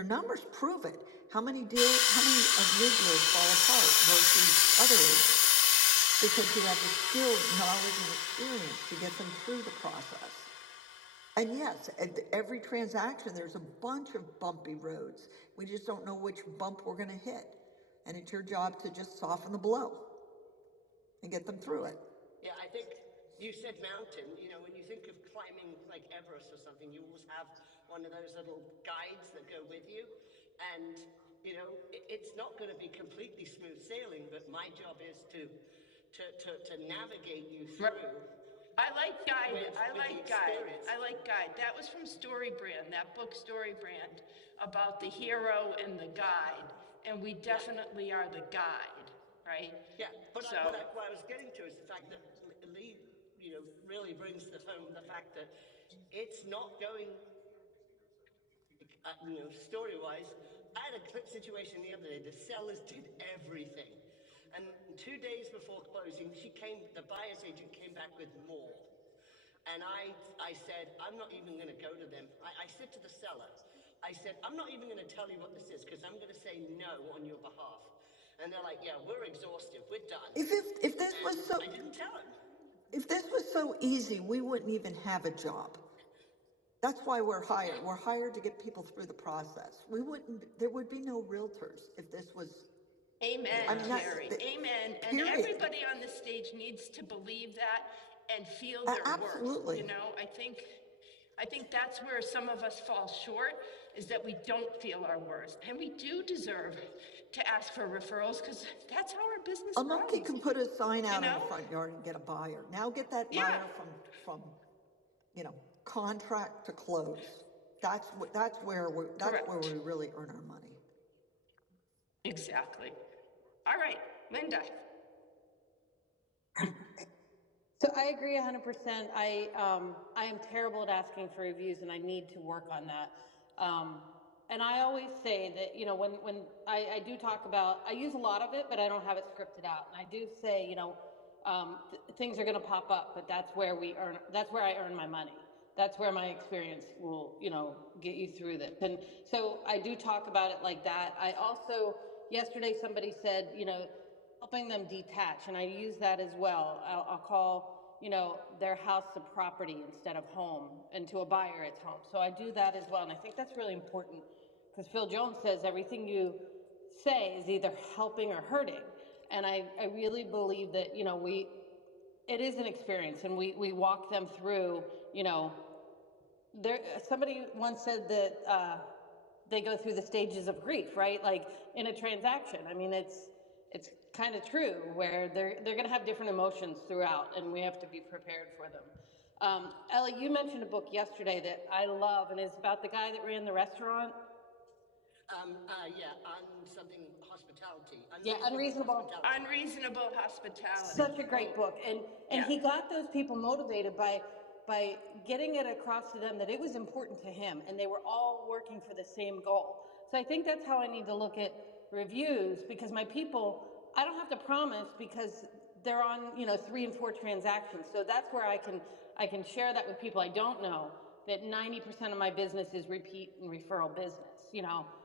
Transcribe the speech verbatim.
numbers prove it. How many did, how many of wigglers fall apart versus other agents? Because you have the skills, knowledge, and experience to get them through the process. And yes, at every transaction, there's a bunch of bumpy roads. We just don't know which bump we're going to hit. And it's your job to just soften the blow and get them through it. Yeah, I think you said mountain. You know, when you think of climbing like Everest or something, you always have one of those little guides that go with you. And, you know, it's not going to be completely smooth sailing, but my job is to to, to, to navigate you through. I like guide. With, I like guide. I like guide. That was from StoryBrand, that book StoryBrand, about the hero and the guide. And we definitely yeah. are the guide, right? Yeah, but, so, I, but I, what I was getting to is the fact that Lee, you know, really brings to home the fact that it's not going, uh, you know, story-wise. I had a clip situation the other day. The sellers did everything. And two days before closing, she came, the buyer's agent came back with more. And I, I said, I'm not even going to go to them. I, I said to the seller, I said, I'm not even going to tell you what this is because I'm going to say no on your behalf. And they're like, yeah, we're exhausted. We're done. If, if, if this and was so, I didn't tell them. If this was so easy, we wouldn't even have a job. That's why we're hired. We're hired to get people through the process. We wouldn't, there would be no realtors if this was. Amen, I mean, Terry. The, Amen. And period. Everybody on the stage needs to believe that and feel their uh, absolutely. worth. You know, I think, I think that's where some of us fall short, is that we don't feel our worth. And we do deserve to ask for referrals because that's how our business A monkey runs. Can put a sign out you know? in the front yard and get a buyer. Now get that yeah. buyer from, from, you know, contract to close. That's what, that's where we that's Correct. where we really earn our money. Exactly. All right, Linda. So I agree one hundred percent. I um, I am terrible at asking for reviews, and I need to work on that. Um, and I always say that, you know, when, when I, I do talk about, I use a lot of it, but I don't have it scripted out. And I do say, you know, um, th- things are going to pop up, but that's where we earn, that's where I earn my money. That's where my experience will, you know, get you through this. And so I do talk about it like that. I also, yesterday somebody said, you know, helping them detach, and I use that as well. I'll, I'll call, you know, their house a property instead of home, and to a buyer it's home. So I do that as well, and I think that's really important because Phil Jones says everything you say is either helping or hurting. And I, I really believe that, you know, we, it is an experience, and we, we walk them through, you know, there, somebody once said that uh, they go through the stages of grief, right? Like in a transaction. I mean, it's, it's kind of true where they're, they're going to have different emotions throughout, and we have to be prepared for them. Um, Ellie, you mentioned a book yesterday that I love, and it's about the guy that ran the restaurant. Um, uh, yeah, on something hospitality. Unreasonable yeah, unreasonable, hospitality. unreasonable hospitality. Such a great book, and and yeah. he got those people motivated by by getting it across to them that it was important to him, and they were all working for the same goal. So I think that's how I need to look at reviews, because my people, I don't have to promise because they're on, you know, three and four transactions. So that's where I can I can share that with people I don't know, that ninety percent of my business is repeat and referral business, you know.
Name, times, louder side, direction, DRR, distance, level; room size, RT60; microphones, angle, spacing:
voice 1, 0.0-5.9 6.2-10.5 11.4-17.4 18.1-20.0 21.2-22.0 55.9-56.0 80.4-81.6 82.9-85.7 86.8-92.6 93.7-94.4 95.1-95.5 98.9-99.8 109.8-113.9 114.3-114.5 115.3-115.6 115.9-117.4 117.8-120.8, right 1 dB, 20° right, 7 dB, 0.8 m, -37 dB
sound 1, 1.8-10.4, left 14 dB, 85° left, 0.5 m, -27 dB
voice 2, 22.4-23.0 23.4-31.1 31.4-38.2 39.4-40.8 45.0-45.3 47.5-47.6 50.0-53.0 53.4-57.2 59.0-68.9 69.2-80.4 81.1-82.4 86.1-86.3 87.6-87.8 93.5-94.1 195.1-199.3, left 1 dB, 70° right, 3 dB, 2.2 m, -47 dB
voice 3, 38.8-40.6 40.9-46.7 47.0-49.1 49.5-49.7 50.5-50.8 93.2-99.4 99.7-110.2 111.1-111.5 113.3-113.6 114.1-114.3 119.2-119.7 122.2-122.9 123.7-124.0 124.3-124.7 199.2-201.0 201.3-201.5 202.3-202.5, left 5 dB, 60° left, 8 dB, 1.0 m, -37 dB
voice 4, 126.5-127.0 127.8-133.1 133.6-134.0 134.5-140.9 141.4-141.8 142.2-145.3 145.8-151.9 152.3-153.9 154.5-157.6 158.0-159.0 159.3-164.2 164.7-166.4 167.0-168.9 169.3-171.5 172.3-174.8 175.1-175.5 176.5-178.9 179.5-183.1 183.7-183.8 184.1-188.8 189.4-194.1 198.2-199.1 200.8-204.2 204.7-209.7 210.1-211.5 211.9-213.6 213.9-215.3 215.8-218.8 219.2-220.9 221.3-224.8, left 4 dB, 35° left, 7 dB, 0.7 m, -36 dB
30.0 x 22.0 x 7.8 m, 2.6 s
head